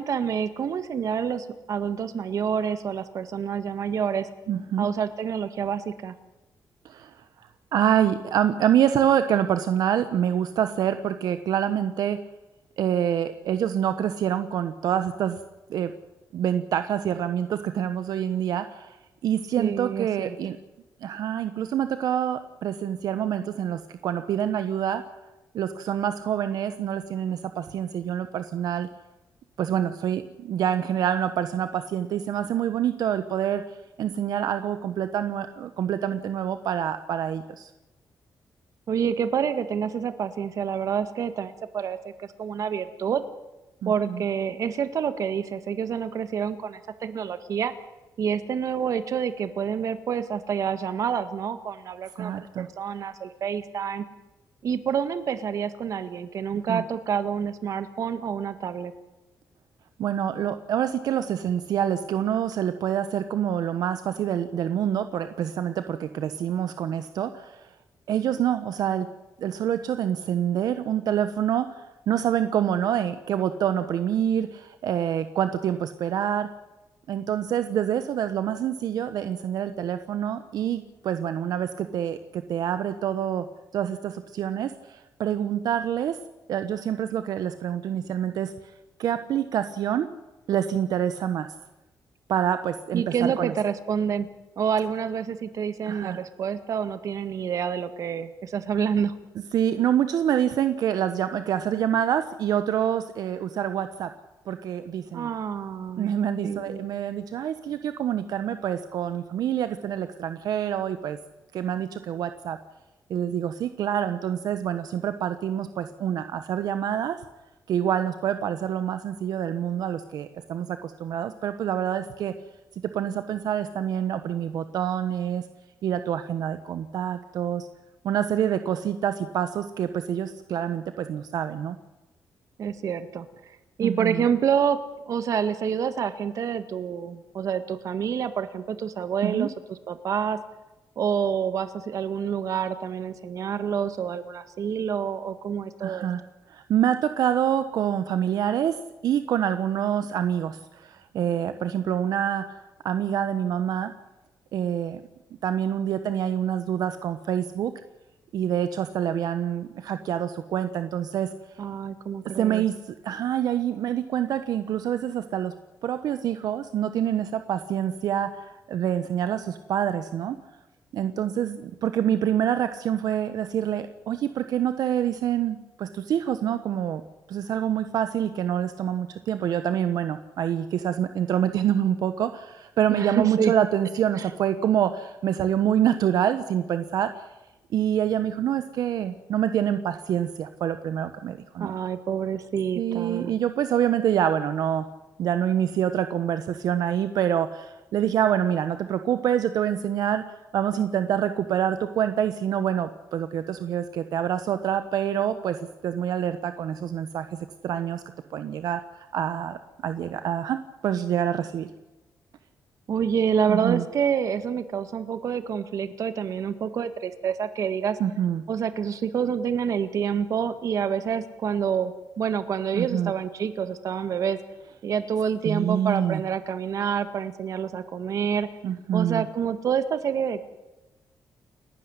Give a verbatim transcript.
Cuéntame, ¿cómo enseñar a los adultos mayores o a las personas ya mayores a Ujú. usar tecnología básica? Ay, a a mí es algo que en lo personal me gusta hacer porque claramente, eh, ellos no crecieron con todas estas, eh, ventajas y herramientas que tenemos hoy en día, y siento Sí, es que cierto. in ajá, incluso me ha tocado presenciar momentos en los que cuando piden ayuda, los que son más jóvenes no les tienen esa paciencia. Yo en lo personal, pues bueno, soy ya en general una persona paciente y se me hace muy bonito el poder enseñar algo completa nue completamente nuevo para para ellos. Oye, qué padre que tengas esa paciencia. La verdad es que también se podría decir que es como una virtud, Ujú. porque es cierto lo que dices, ellos ya no crecieron con esa tecnología y este nuevo hecho de que pueden ver, pues, hasta ya las llamadas, ¿no? Con hablar con otras Exacto. personas, el FaceTime. ¿Y por dónde empezarías con alguien que nunca ha Ujú. tocado un smartphone o una tablet? Bueno, lo ahora sí que los esenciales, que uno se le puede hacer como lo más fácil del del mundo, por precisamente porque crecimos con esto, ellos no, o sea, el el solo hecho de encender un teléfono, no saben cómo, ¿no? Eh, qué botón oprimir, eh, cuánto tiempo esperar. Entonces, desde eso, desde lo más sencillo de encender el teléfono y, pues, bueno, una vez que te que te abre todo todas estas opciones, preguntarles, eh, yo siempre es lo que les pregunto inicialmente es, ¿qué aplicación les interesa más? Para, pues, ¿Y qué es empezar lo que con te eso. responden? O algunas veces sí te dicen la Ajá. respuesta o no tienen ni idea de lo que estás hablando. Sí, no, muchos me dicen que las llama que hacer llamadas y otros, eh, usar WhatsApp, porque dicen, me Ay, me han dicho sí. me han dicho: "Ay, es que yo quiero comunicarme, pues, con mi familia que está en el extranjero", y, pues, que me han dicho que WhatsApp. Y les digo: "Sí, claro". Entonces, bueno, siempre partimos, pues, una, hacer llamadas, que igual nos puede parecer lo más sencillo del mundo a los que estamos acostumbrados, pero, pues, la verdad es que si te pones a pensar, es también oprimir botones, ir a tu agenda de contactos, una serie de cositas y pasos que, pues, ellos claramente, pues, no saben, ¿no? Es cierto. Y, por Ujú. ejemplo, o sea, ¿les ayudas a gente de tu o sea, de tu familia, por ejemplo, tus abuelos o Ujú. tus papás, o vas así a algún lugar también a enseñarlos, o algún asilo, o cómo es todo esto? Ajá. Me ha tocado con familiares y con algunos amigos. Eh, por ejemplo, una amiga de mi mamá, eh, también un día tenía ahí unas dudas con Facebook y, de hecho, hasta le habían hackeado su cuenta. Entonces, Ay, ¿cómo se me crees? hiz ajá, y ahí me di cuenta que incluso a veces hasta los propios hijos no tienen esa paciencia de enseñarle a sus padres, ¿no? Entonces, porque mi primera reacción fue decirle: "Oye, ¿por qué no te dicen, pues, tus hijos?", ¿no? Como, pues, es algo muy fácil y que no les toma mucho tiempo. Yo también, bueno, ahí quizás me entrometiéndome un poco, pero me llamó mucho la Sí. atención, o sea, fue como me salió muy natural, sin pensar, y ella me dijo: "No, es que no me tienen paciencia", fue lo primero que me dijo, ¿no? Ay, pobrecita. Sí, y yo, pues, obviamente ya, bueno, no, ya no inicié otra conversación ahí, pero le dije: "Ah, bueno, mira, no te preocupes, yo te voy a enseñar, vamos a intentar recuperar tu cuenta y si no, bueno, pues lo que yo te sugiero es que te abras otra, pero, pues, estés muy alerta con esos mensajes extraños que te pueden llegar a a llegar ajá, pues llegar a recibir". Oye, la verdad es Ujú. que eso me causa un poco de conflicto y también un poco de tristeza que digas, Ujú. o sea, que sus hijos no tengan el tiempo y a veces cuando, bueno, cuando ellos Ujú. estaban chicos, estaban bebés, ella tuvo el tiempo para Sí. aprender a caminar, para enseñarlos a comer, o sea, Ujú. como toda esta serie de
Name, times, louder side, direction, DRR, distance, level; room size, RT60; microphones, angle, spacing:
voice 1, 0.0-4.3 4.8-6.1 19.6-20.4 38.9-43.2 43.9-47.7 48.2-54.1 54.6-58.9 92.9-94.3 94.6-99.1 105.1-106.1 106.4-106.8 132.6-133.3 133.8-134.8 135.1-140.4 141.0-146.1 161.6-162.6 182.9-183.5 184.2-184.3 191.6-193.4 212.9-218.0 218.5-224.4 224.8-228.5 228.9-230.4, right 7 dB, 55° right, 11 dB, 1.7 m, -27 dB
voice 2, 4.5-4.9 6.8-7.1 7.7-12.2 12.8-15.4 15.7-15.9 16.3-18.9 19.2-20.6 21.0-25.0 25.5-28.9 29.6-33.6 34.0-37.7 43.8-44.2 52.2-52.7 56.7-56.8 60.0-67.6 68.1-69.1 69.4-76.5 77.1-83.5 83.7-86.2 86.5-88.5 89.0-90.1 90.5-91.5 92.3-93.5 95.9-96.2 99.5-104.1 104.5-105.3 106.0-111.2 111.5-112.6 113.1-117.2 117.7-122.3 122.9-125.4 125.8-127.7 128.0-131.8 133.8-134.3 139.2-139.5 145.8-146.2 146.5-148.8 149.0-152.5 152.8-153.9 154.5-155.0 155.4-157.7 158.3-161.3 162.3-165.5 165.8-170.4 170.9-177.0 177.3-187.1 187.7-191.7 192.8-194.9 195.2-200.2 200.5-205.6 205.8-207.3 207.6-208.0 208.3-211.7 213.5-213.8 218.0-218.4 222.7-223.1 225.4-226.2 228.6-229.3, right 10 dB, 75° right, 10 dB, 1.1 m, -26 dB
29.5 x 12.0 x 9.7 m, 1.1 s
wide cardioid pair, 150°, 7 cm